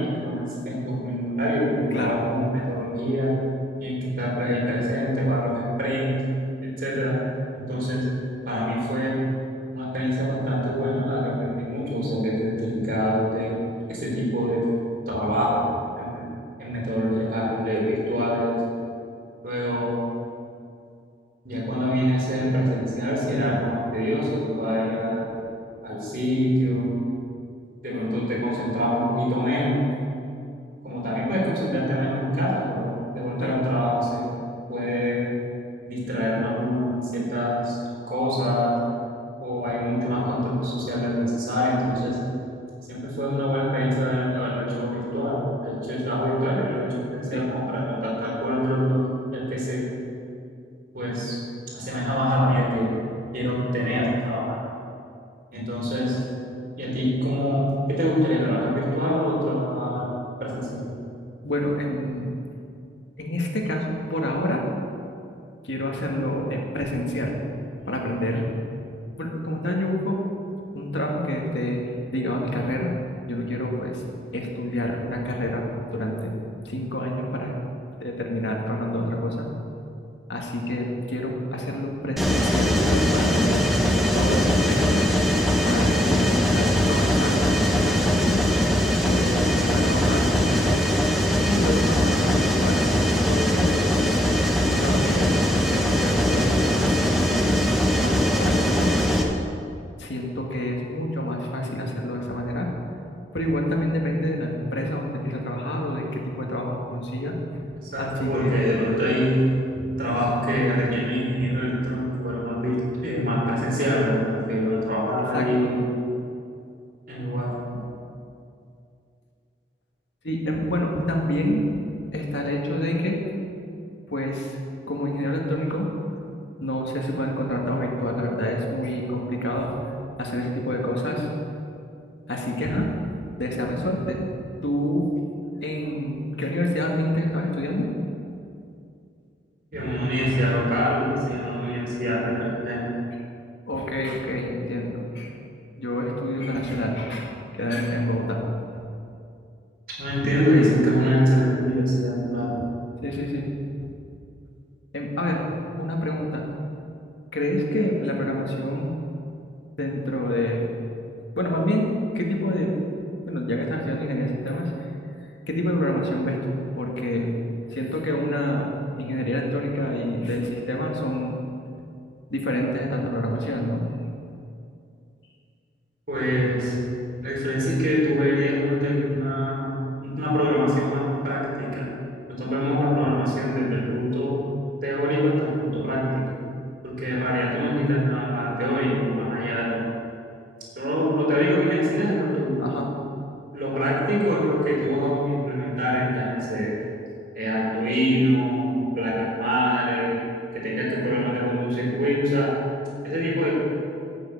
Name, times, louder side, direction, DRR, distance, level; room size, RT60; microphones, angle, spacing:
voice 1, 0.0-2.4 2.7-3.3 3.8-6.2 6.6-7.2 7.5-8.1 8.5-9.2 9.7-13.6 13.9-14.7 15.1-15.7 16.0-16.2 16.6-18.6 19.4-20.0 21.4-25.3 25.8-26.9 27.8-29.8 30.8-34.3 34.7-35.4 35.9-37.8 38.1-38.7 39.4-42.2 42.9-49.9 50.9-51.4 51.7-52.9 53.3-54.6 55.5-56.2 56.8-60.1 60.4-60.8 107.9-115.8 117.1-117.5 139.7-142.9 150.0-152.6 176.1-176.8 177.2-181.9 182.3-184.4 184.8-186.4 186.8-189.8 190.8-192.7 193.5-196.7 197.3-200.2 200.5-202.5 203.0-203.6, equal, 50° right, -4 dB, 4.0 m, -24 dB
voice 2, 61.4-62.3 63.2-64.7 65.6-67.4 67.8-68.5 69.2-70.2 70.7-71.8 72.1-72.9 73.3-74.0 74.3-76.3 76.6-77.5 78.0-79.5 80.3-83.7 84.1-85.1 85.6-88.4 89.1-90.8 91.4-92.8 93.3-94.2 94.6-97.6 98.0-98.9 100.0-102.7 103.3-107.6 108.0-108.6 110.5-110.6 115.3-115.7 117.7-117.8 120.2-121.7 122.1-123.2 124.1-124.6 124.9-125.9 126.6-129.7 130.2-131.3 132.3-132.9 133.4-134.2 134.6-135.1 135.6-137.9 143.7-145.3 145.8-148.4 148.7-148.9 153.0-153.5 154.9-155.4 155.8-156.5 157.3-158.9 159.8-160.7 161.4-162.7 163.3-164.9 165.5-167.4 167.7-168.7 169.0-171.4 172.3-173.8 192.6-192.9, left 1 dB, 85° left, 1 dB, 2.1 m, -27 dB
Mechanisms, 82.2-99.2, left 1 dB, ahead, 1.3 m, -21 dB
13.5 x 7.0 x 8.6 m, 2.5 s
head